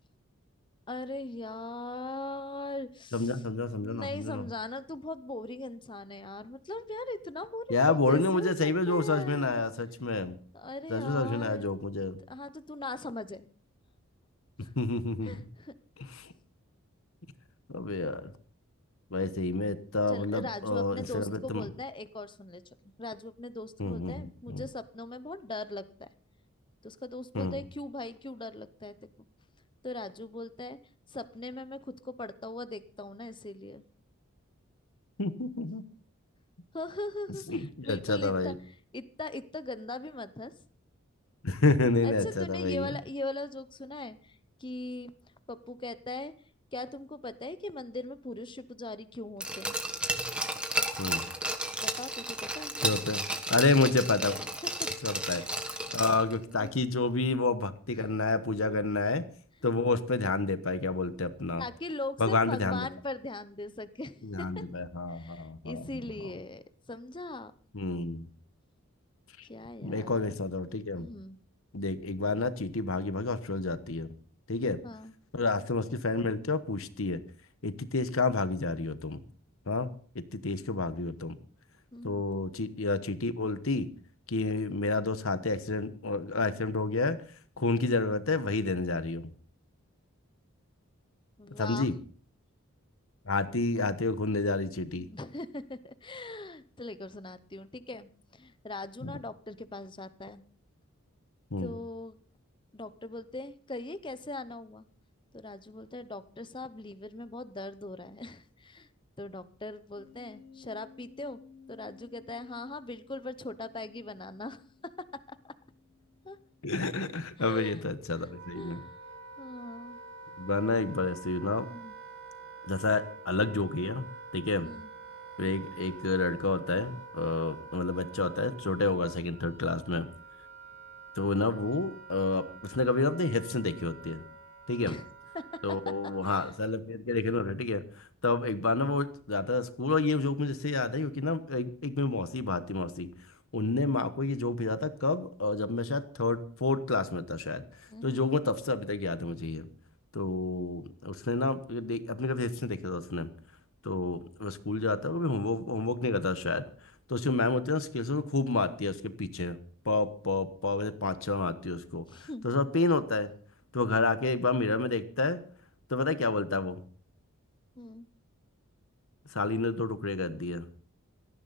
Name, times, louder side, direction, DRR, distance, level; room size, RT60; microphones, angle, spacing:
voice 1, 0.9-3.4 3.8-9.6 10.5-11.7 12.3-13.5 14.6-14.7 15.2-15.7 20.1-26.1 26.8-29.0 29.8-30.8 31.1-33.8 36.7-38.5 38.9-40.6 42.0-45.1 45.5-46.3 46.7-49.8 51.8-52.7 55.2-55.5 55.9-56.0 56.6-56.7 58.0-58.1 58.6-58.8 61.6-64.6 65.1-67.5 69.4-70.2 71.0-71.4 74.8-75.1 81.9-82.2 91.4-91.9 94.9-100.4 101.6-102.2 102.7-104.9 105.3-108.9 109.2-111.4 111.7-114.6 115.3-115.5 116.2-116.4 117.4-117.8 118.1-118.3 118.5-118.9 119.4-120.0 121.7-121.9 124.6-124.9 134.9-135.1 135.3-135.4 136.2-136.5 147.9-148.3 162.1-162.5 167.8-168.1, left 2 dB, 20° left, 14 dB, 0.7 m, -40 dB
voice 2, 3.1-4.5 7.7-10.4 10.9-12.2 14.8-15.5 16.0-16.3 17.7-18.3 19.1-21.7 23.8-24.7 27.3-27.6 35.2-35.8 37.5-38.5 41.4-42.9 51.0-51.2 52.8-53.2 53.5-54.4 55.0-55.4 55.9-59.2 59.6-61.6 62.2-62.9 64.2-65.9 67.7-68.3 69.8-71.1 71.7-74.1 74.5-74.8 75.3-77.2 77.6-79.2 79.7-79.9 80.1-81.4 82.0-83.9 84.3-87.2 87.6-89.3 91.6-91.9 93.3-95.1 99.0-99.1 101.5-101.7 116.6-118.8 120.4-121.7 122.7-124.0 124.3-124.7 125.4-130.1 131.2-134.2 134.7-135.0 135.6-137.8 138.2-143.1 143.5-147.6 148.0-149.7 150.1-153.3 153.8-156.6 157.1-159.6 159.8-163.3 163.7-165.4 165.9-166.8 169.3-170.6, left 3 dB, 70° left, 13 dB, 1.2 m, -29 dB
Glass, 49.4-56.3 56.7-56.8, right 1 dB, 5° right, 1.3 m, -33 dB
sound 1, 110.0-117.0, left 5 dB, 45° left, 3.1 m, -57 dB
Wind instrument woodwind instrument, 117.8-136.6, right 4 dB, 45° right, 3.9 m, -47 dB
17.5 x 14.5 x 4.1 m, 0.43 s
head